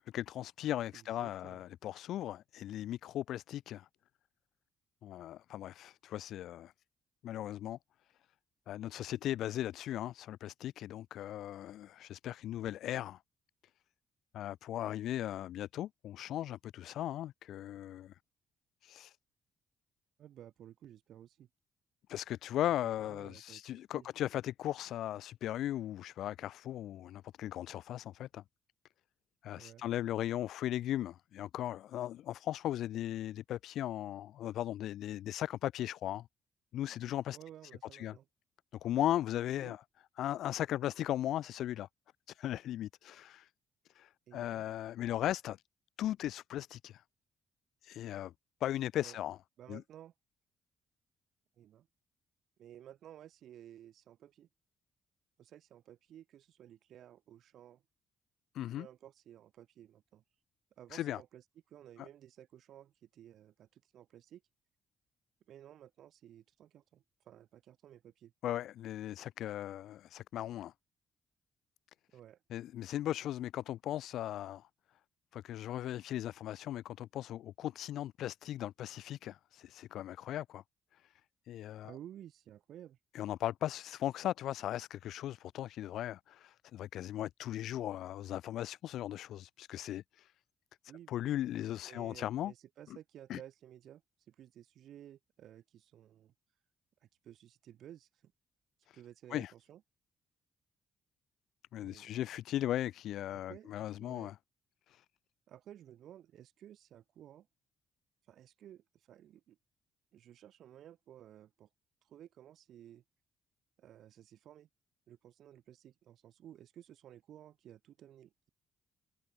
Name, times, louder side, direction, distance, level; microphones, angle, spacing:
voice 1, 0.1-3.9 5.0-6.7 7.2-7.8 8.7-13.2 14.3-18.2 18.8-19.2 22.1-28.4 29.4-36.3 36.7-37.4 37.9-38.2 38.8-39.8 40.2-41.9 42.3-43.5 43.9-45.6 46.0-47.0 47.8-48.3 48.6-49.4 49.7-49.8 58.5-58.9 60.9-61.2 62.0-62.1 68.4-70.7 72.5-74.7 75.3-80.6 81.0-81.1 81.5-81.9 83.1-90.3 91.1-92.5 93.3-93.4 98.9-99.0 99.3-99.5 101.7-104.3 104.9-105.0, left 12 dB, 80° left, 1.4 m, -37 dB
voice 2, 0.9-1.6 20.2-21.5 23.0-24.1 29.6-29.8 37.3-38.2 39.5-39.8 44.3-44.6 49.0-49.2 49.6-50.1 51.6-51.9 52.6-54.5 55.4-57.8 58.8-60.2 60.8-64.4 65.5-68.3 72.1-72.4 81.8-83.0 90.9-91.1 91.9-94.0 94.3-96.3 97.2-98.3 98.9-99.8 101.8-102.1 103.3-103.7 104.0-104.3 105.5-107.5 108.3-109.6 110.1-111.7 112.1-113.0 113.8-114.7 115.1-118.5, right 11 dB, 75° right, 3.2 m, -55 dB
cardioid pair, 90°, 0 cm